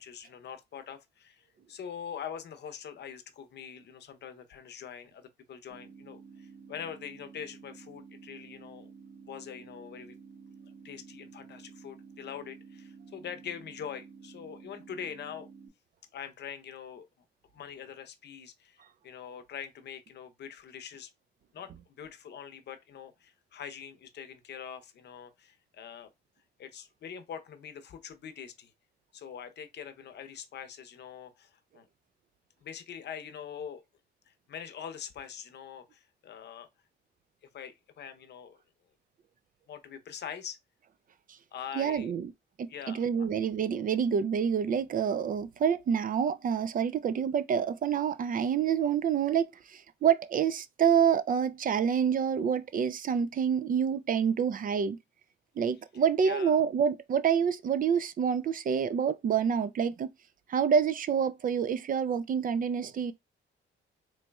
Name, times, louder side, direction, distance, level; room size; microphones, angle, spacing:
voice 1, 0.0-8.9 9.3-10.1 10.8-15.5 16.1-17.1 17.5-21.1 21.5-26.1 26.6-28.7 29.1-31.9 32.6-33.8 34.3-36.7 37.5-38.6 39.7-40.6 41.5-42.1 42.7-43.3 56.2-56.6, left 8 dB, 60° left, 0.7 m, -43 dB
sound 1, 5.7-15.7, right 5 dB, 70° right, 1.8 m, -51 dB
voice 2, 41.7-42.3 42.6-55.0 55.6-60.1 60.5-63.1, right 7 dB, 45° right, 0.4 m, -27 dB
4.0 x 3.0 x 2.3 m
cardioid pair, 90°, 20 cm